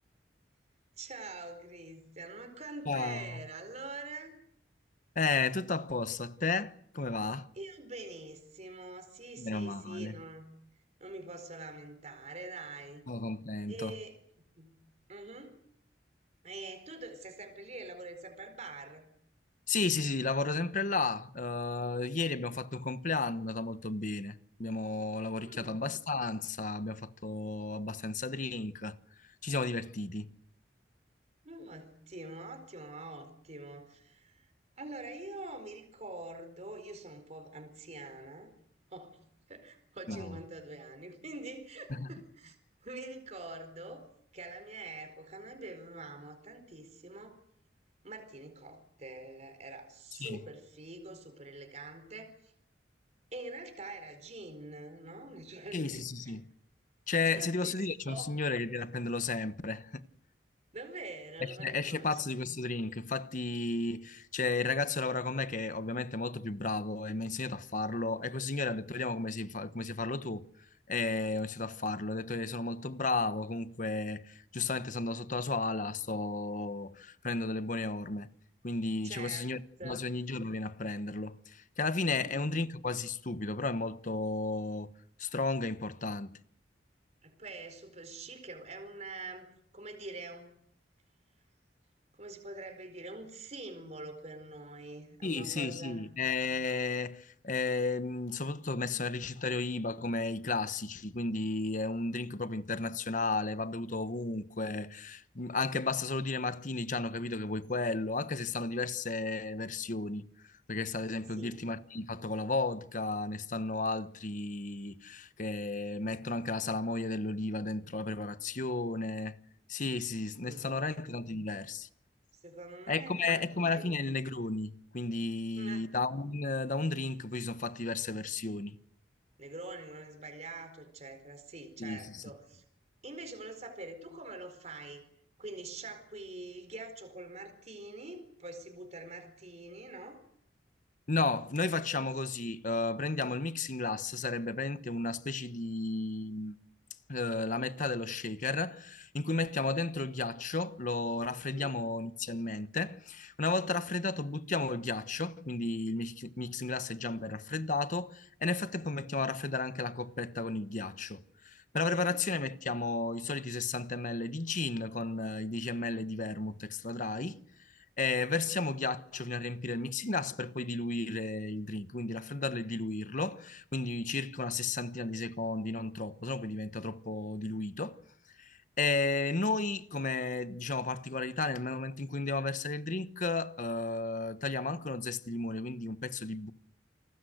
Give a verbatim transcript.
Ciao Cristian, ma Ciao. quant'era? Allora, Eh, tutto a posto, a te? Come va? io benissimo, sì, Meno sì, sì, male, non, non mi posso lamentare, dai. sono contento. E, Mhm. E tu do- sei sempre lì e lavori sempre al bar? Sì, sì, sì, lavoro sempre là. Eh, ieri abbiamo fatto un compleanno, è andata molto bene. Abbiamo lavoricchiato Mm. abbastanza, abbiamo fatto abbastanza drink, ci siamo divertiti. Ottimo, ottimo, ottimo. Allora, io mi ricordo, io sono un po' anziana, ho ho No. cinquantadue anni, quindi mi ricordo che alla mia epoca noi bevevamo tantissimo Martini Cocktail, era super Sì, figo, super elegante e in realtà era gin, no? sì, sì, sì, Naturalmente. sì. C'è, se ti posso dire, c'è un signore che Tantissimo. viene a prenderlo sempre. Davvero, non lo Esce, esce pazzo di questo conosco. drink, infatti c'è il ragazzo che lavora con me che è ovviamente molto più bravo e mi ha insegnato a farlo e questo signore ha detto vediamo come si fa, come sai farlo tu e ho iniziato a farlo, ho detto che sono molto bravo, comunque giustamente stando sotto la sua ala sto prendendo delle buone orme, quindi c'è questo signore che quasi Certo. ogni giorno viene a prenderlo, che alla fine è un drink quasi stupido però è molto strong e importante. E poi è super chic, è è un, eh, come dire, è un- come si potrebbe dire, un simbolo per noi, è Sì, una sì, sì, cosa... è, è, mh, soprattutto messo nel ricettario I B A come i classici, quindi è un drink proprio internazionale, va bevuto ovunque, mh, anche basta solo dire Martini, già hanno capito che vuoi quello, anche se stanno diverse versioni, perché sta ad Ah esempio il Dirty sì? Martini fatto con la vodka, ne stanno altri che mettono anche la salamoia dell'oliva dentro la preparazione, sì, sì, ne stanno Mm. veramente tanti diversi. Secondo È me come, è come alla fine il infatti... Negroni, quindi da un, da un drink poi si sono fatti diverse versioni. Negroni, non è sbagliato, eccetera. Sì, Sì, sì, sì. certo. Invece volevo sapere, tu come lo fai? Quindi sciacqui il ghiaccio col martini, poi si butta il martini, no? No, noi facciamo così, eh, prendiamo il mixing glass, sarebbe praticamente una specie di eh, la metà dello shaker, in cui mettiamo dentro il ghiaccio, lo Mhm. raffreddiamo inizialmente. Una volta raffreddato buttiamo il ghiaccio, quindi il mix- mixing glass è già ben raffreddato, e nel frattempo mettiamo a raffreddare anche la coppetta con il ghiaccio. Per la preparazione Mhm. mettiamo i soliti sessanta millilitri di gin con eh, i dieci millilitri di vermouth extra dry e versiamo ghiaccio fino a riempire il mixing glass per poi diluire il drink, quindi raffreddarlo e diluirlo, quindi circa una sessantina di secondi, non troppo, sennò poi diventa troppo diluito. E noi, come diciamo particolarità, nel momento in cui andiamo a versare il drink, eh, tagliamo anche uno zest di limone, quindi un pezzo di bu-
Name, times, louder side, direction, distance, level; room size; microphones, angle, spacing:
voice 1, 1.0-4.3 7.6-10.5 11.0-13.1 13.7-14.1 14.6-14.8 15.1-15.6 16.4-19.1 25.5-25.8 31.4-34.5 34.8-38.5 38.9-39.2 39.5-42.6 42.8-44.0 44.3-47.4 48.0-52.5 53.3-56.3 57.4-57.8 58.1-58.3 60.7-62.2 79.0-79.5 79.8-80.0 82.1-82.6 87.2-89.5 89.7-90.6 92.2-96.0 111.4-111.5 120.4-120.9 122.3-124.0 125.6-125.9 129.4-132.6 133.0-135.0 135.4-140.2 151.5-151.8 161.9-162.2, right 2 dB, 40° right, 4.4 m, -45 dB
voice 2, 2.9-3.4 5.1-7.5 9.4-10.1 13.1-13.9 19.7-29.0 29.4-30.3 40.1-40.4 41.9-42.1 50.2-50.4 55.7-56.4 57.1-60.0 61.6-70.5 70.9-78.3 78.6-84.9 85.2-86.4 95.2-110.3 110.7-119.4 119.7-121.9 122.9-128.8 131.8-132.2 141.1-146.5 147.1-167.4 168.0-178.0 178.4-186.5, left 3 dB, 45° left, 1.1 m, -33 dB
28.5 x 19.5 x 8.0 m
head